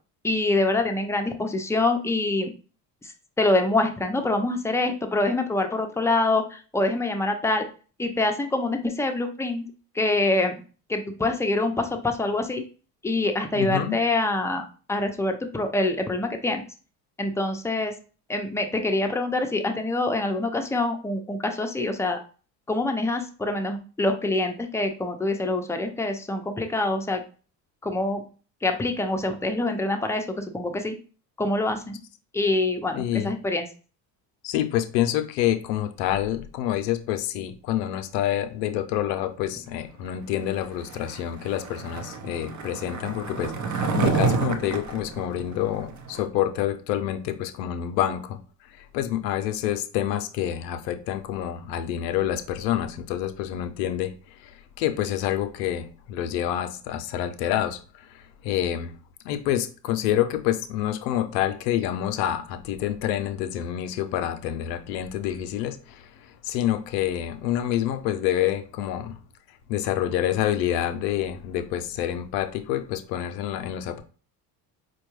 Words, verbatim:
y de verdad tienen gran disposición y te lo demuestran, ¿no? Pero vamos a hacer esto, pero déjeme probar por otro lado, o déjeme llamar a tal, y te hacen como una especie de blueprint que, que tú puedes seguir un paso a paso, algo así, y hasta ayudarte uh-huh. a, a resolver tu pro, el, el problema que tienes. Entonces, eh, me, te quería preguntar si has tenido en alguna ocasión un, un caso así, o sea, ¿cómo manejas por lo menos los clientes que, como tú dices, los usuarios que son complicados, o sea, cómo, qué aplican, o sea, ustedes los entrenan para eso, que supongo que sí, ¿cómo lo hacen? Y bueno, sí. esas experiencias. Sí, pues pienso que como tal, como dices, pues sí, cuando uno está de, del otro lado, pues eh, uno entiende la frustración que las personas eh, presentan, porque pues en mi caso, como te digo, pues como brindo soporte actualmente, pues como en un banco, pues a veces es temas que afectan como al dinero de las personas, entonces pues uno entiende que pues es algo que los lleva a, a estar alterados. Eh, Y pues considero que pues no es como tal que digamos a, a ti te entrenen desde un inicio para atender a clientes difíciles, sino que uno mismo pues debe como desarrollar esa habilidad de, de pues ser empático y pues ponerse en, la, en los zapatos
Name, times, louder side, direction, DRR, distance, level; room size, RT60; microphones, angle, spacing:
voice 1, 0.2-2.5 3.0-3.1 3.4-7.7 8.0-9.6 9.9-10.6 10.9-12.6 13.0-16.6 17.2-17.9 18.3-22.2 22.7-27.2 27.8-28.2 28.6-31.0 31.4-32.0 32.3-33.7, left 2 dB, 5° left, 4 dB, 0.5 m, -25 dB
voice 2, 13.5-14.0 32.9-33.4 34.4-48.4 48.8-58.9 59.2-69.1 69.7-74.0, left 11 dB, 85° left, 8 dB, 0.6 m, -27 dB
Skateboard, 40.8-46.2, right 4 dB, 35° right, 0.6 m, -29 dB
4.4 x 2.3 x 3.1 m, 0.38 s
supercardioid pair, 75°, 48 cm